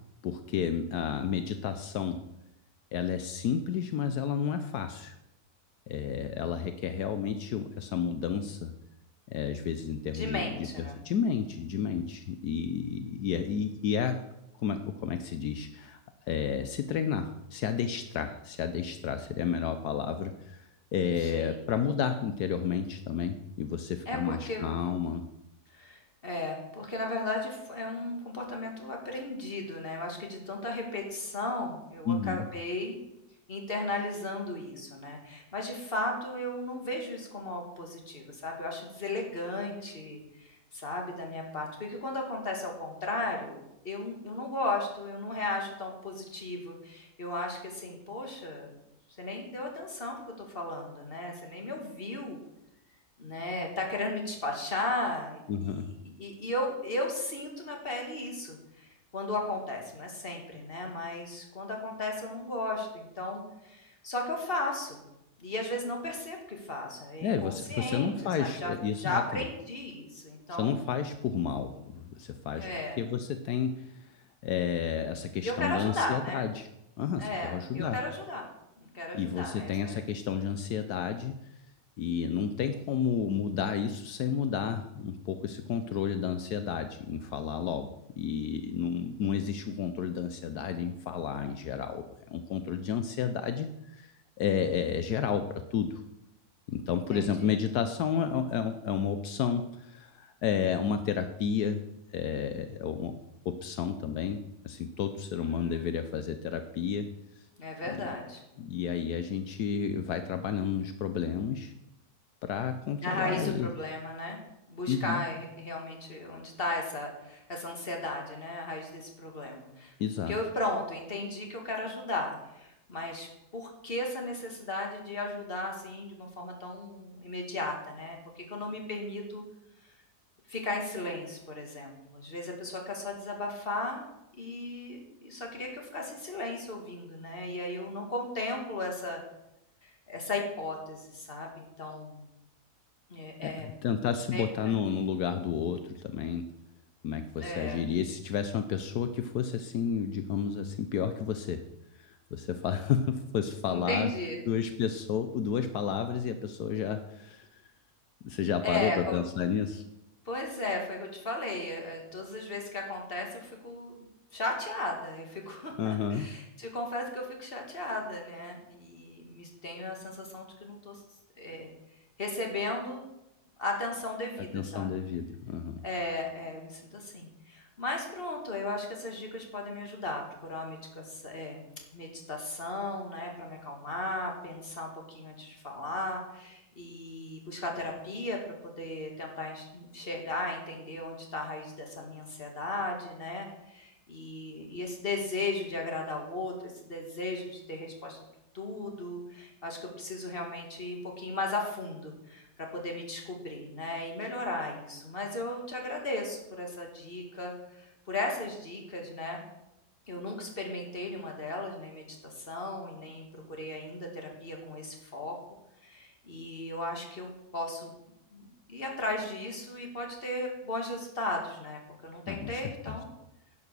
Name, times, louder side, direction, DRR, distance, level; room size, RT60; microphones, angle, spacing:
voice 1, 0.2-2.2 2.9-5.2 5.9-8.7 9.3-10.7 11.0-14.2 14.6-16.0 16.3-25.3 32.1-32.4 55.5-55.9 67.2-69.4 70.6-72.7 73.0-73.9 74.4-76.7 77.0-78.0 79.1-81.4 82.0-94.1 94.4-95.4 95.7-96.0 96.7-101.8 102.1-103.2 103.4-107.1 107.9-108.0 108.6-111.7 112.4-113.7 114.9-115.2 120.0-120.3 143.4-146.5 147.0-151.6 152.0-154.1 154.5-157.5 158.2-159.8 165.8-166.3 174.4-175.8 222.3-222.5 222.9-223.0, left 8 dB, 80° left, 9 dB, 1.2 m, -31 dB
voice 2, 10.1-11.0 21.2-21.6 24.1-24.7 25.7-33.0 33.5-43.6 43.8-48.8 49.2-52.4 53.2-65.0 65.4-68.7 69.0-70.8 72.5-73.0 75.4-76.4 77.2-78.5 78.8-80.0 97.1-97.6 105.4-105.9 107.6-108.4 113.0-114.4 114.7-119.9 120.3-129.4 130.5-134.1 134.3-139.2 139.8-142.3 143.1-143.7 144.3-144.8 147.4-147.8 153.7-154.4 158.6-159.2 160.3-164.1 164.3-171.0 171.4-171.7 172.2-173.1 173.6-174.9 175.8-181.6 181.9-198.2 198.5-209.4 210.1-215.4 215.8-217.9 218.3-223.1, left 2 dB, 35° left, 1 dB, 2.2 m, -36 dB
10.5 x 7.0 x 6.7 m, 0.86 s
omnidirectional pair, 1.7 m